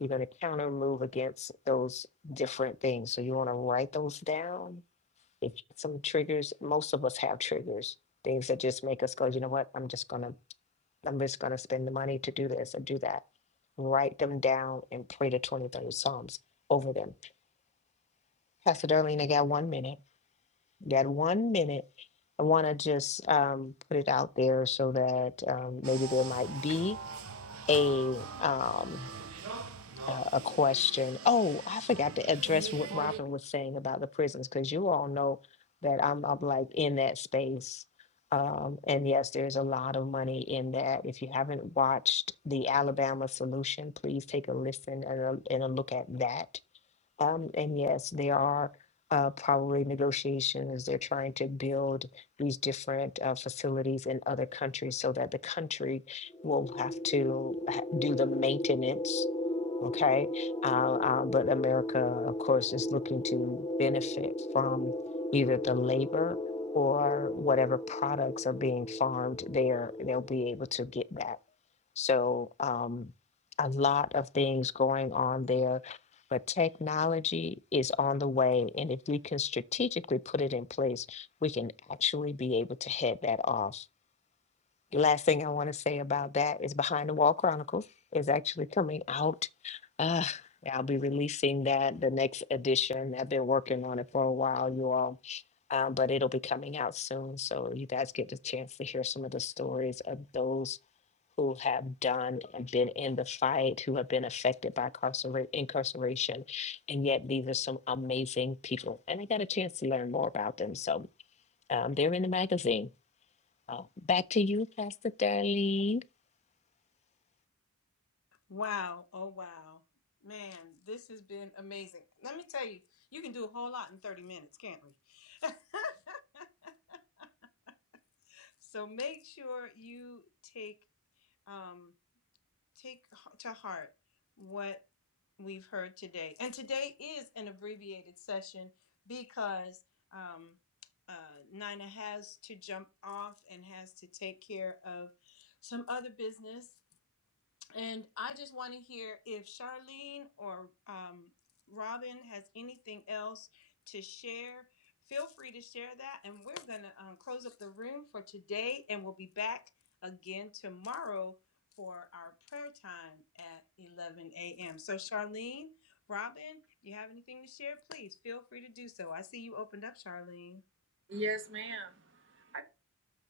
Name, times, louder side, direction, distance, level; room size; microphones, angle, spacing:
voice 1, 0.0-4.8 5.4-5.5 5.8-7.9 8.2-10.3 11.0-13.2 13.8-16.4 16.7-17.1 18.7-20.0 20.8-21.8 22.4-27.0 27.7-29.1 30.1-35.4 35.8-37.8 38.3-46.5 47.2-48.7 49.1-59.3 59.8-64.9 65.3-66.4 66.7-71.4 72.0-73.1 73.6-76.0 76.3-83.9 84.9-87.9 88.1-89.4 89.6-95.4 95.7-100.8 101.4-111.1 111.7-112.9 113.7-116.0, left 4 dB, 30° left, 0.4 m, -30 dB
sound 1, 25.8-33.2, right 5 dB, 85° right, 1.0 m, -42 dB
sound 2, 56.3-70.7, left 1 dB, 15° left, 1.0 m, -36 dB
voice 2, 118.5-119.8 120.2-122.8 123.1-127.3 127.7-127.8 128.3-130.8 131.5-131.9 132.8-133.9 134.4-134.8 135.4-138.7 139.1-139.8 140.1-140.6 141.1-146.7 147.7-151.3 151.7-154.7 155.1-159.6 160.0-161.4 161.8-170.6, left 5 dB, 80° left, 0.8 m, -42 dB
voice 3, 171.1-172.6, right 1 dB, 55° right, 1.5 m, -38 dB
12.0 x 6.5 x 3.9 m
head